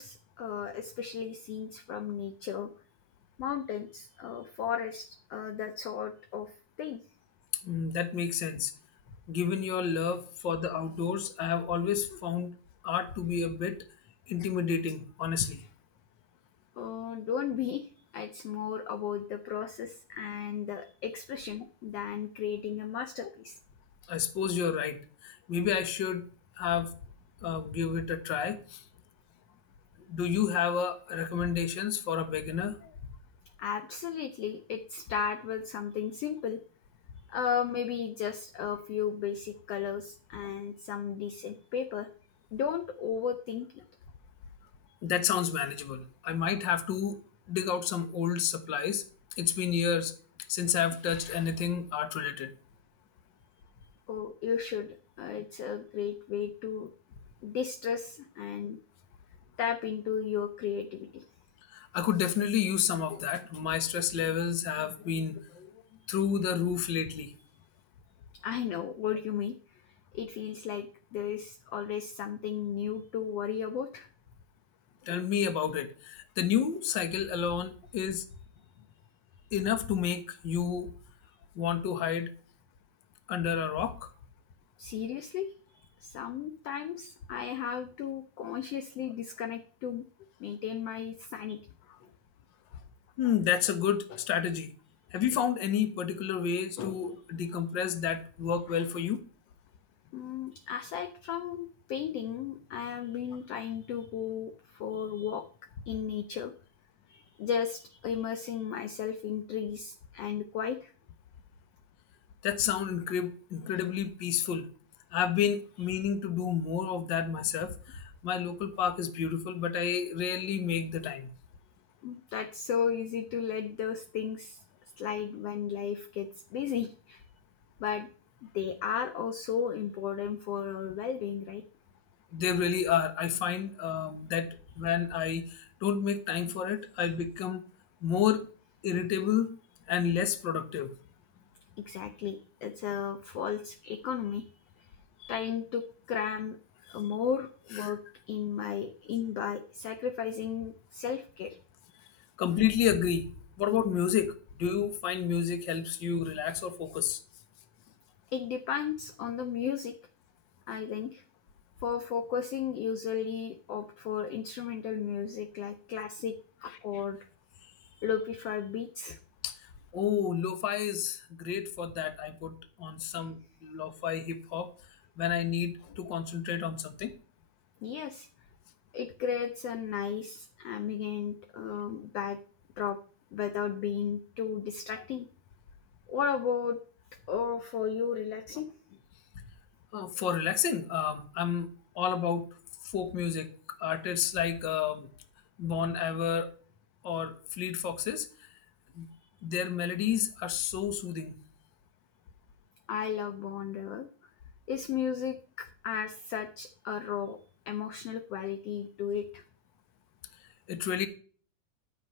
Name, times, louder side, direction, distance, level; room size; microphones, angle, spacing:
voice 1, 0.0-2.7 3.4-7.0 16.8-23.6 33.6-36.6 37.3-42.1 42.5-43.7 54.1-56.9 57.4-58.8 59.6-61.2 68.4-69.8 70.1-74.1 84.8-85.5 86.0-90.0 90.4-91.6 100.1-105.5 105.9-106.5 107.1-110.9 122.0-124.6 125.0-127.2 127.8-128.1 128.4-131.6 141.9-144.5 145.3-146.6 146.9-148.0 148.3-151.6 158.3-160.0 160.7-161.2 161.8-166.3 166.6-167.3 167.8-169.2 177.8-178.3 178.9-182.4 182.8-183.0 183.3-185.3 186.1-186.8 187.3-188.7 202.9-204.3 204.7-207.4 207.7-209.4, left 8 dB, 75° left, 1.5 m, -34 dB
voice 2, 7.5-8.7 9.3-12.5 12.8-13.8 14.3-15.6 24.1-26.3 26.6-26.9 27.4-28.8 30.1-33.0 45.0-47.2 47.5-49.0 49.4-50.1 50.5-52.5 61.7-65.7 66.1-67.3 75.0-78.2 79.5-80.9 81.5-82.3 83.3-84.1 93.2-94.7 95.1-99.2 112.4-114.7 115.1-121.3 132.3-134.5 134.8-137.6 138.0-138.4 138.8-139.5 139.9-140.9 145.2-145.4 146.9-147.0 147.7-147.9 152.4-153.3 153.6-157.2 169.4-174.7 175.2-177.1 189.3-189.4 189.9-191.7 191.9-192.5 192.8-193.5 193.8-195.1 195.6-196.5 197.0-198.5 198.9-199.1 199.4-201.4 210.7-211.1, left 8 dB, 55° left, 1.3 m, -30 dB
13.0 x 6.6 x 5.5 m
omnidirectional pair, 3.6 m